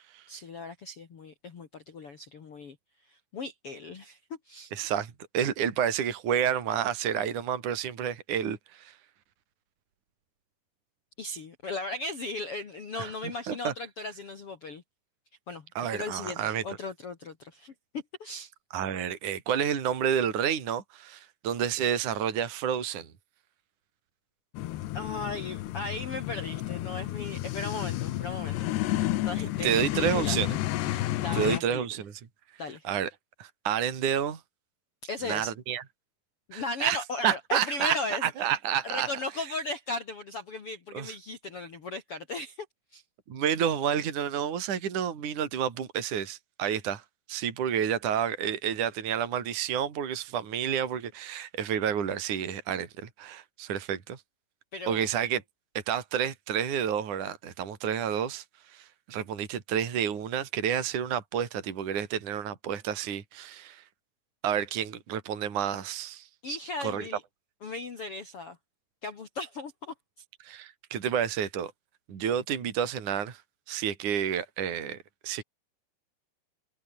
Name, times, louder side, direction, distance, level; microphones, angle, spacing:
voice 1, 0.3-2.8 3.1-4.2 4.5-4.7 11.2-14.8 15.5-18.5 24.9-30.4 30.9-31.9 32.6-32.9 35.0-35.5 36.5-38.5 38.8-42.7 42.9-43.0 54.7-55.1 66.4-67.2 67.6-68.6 69.0-69.9, left 2 dB, 40° left, 2.4 m, -37 dB
voice 2, 4.7-8.9 13.0-13.7 15.8-16.8 18.7-23.1 29.6-30.6 31.3-32.1 32.8-33.1 33.4-34.4 35.3-35.8 36.5-37.0 37.2-38.0 38.2-39.1 40.9-41.1 43.3-47.0 47.3-54.2 54.9-55.4 55.9-63.8 64.4-66.3 66.8-67.1 70.4-71.7 72.1-73.4 73.7-75.0 75.2-75.4, right 9 dB, 50° right, 4.3 m, -30 dB
sound 1, 24.6-31.6, left 15 dB, 85° left, 3.3 m, -31 dB
omnidirectional pair, 4.8 m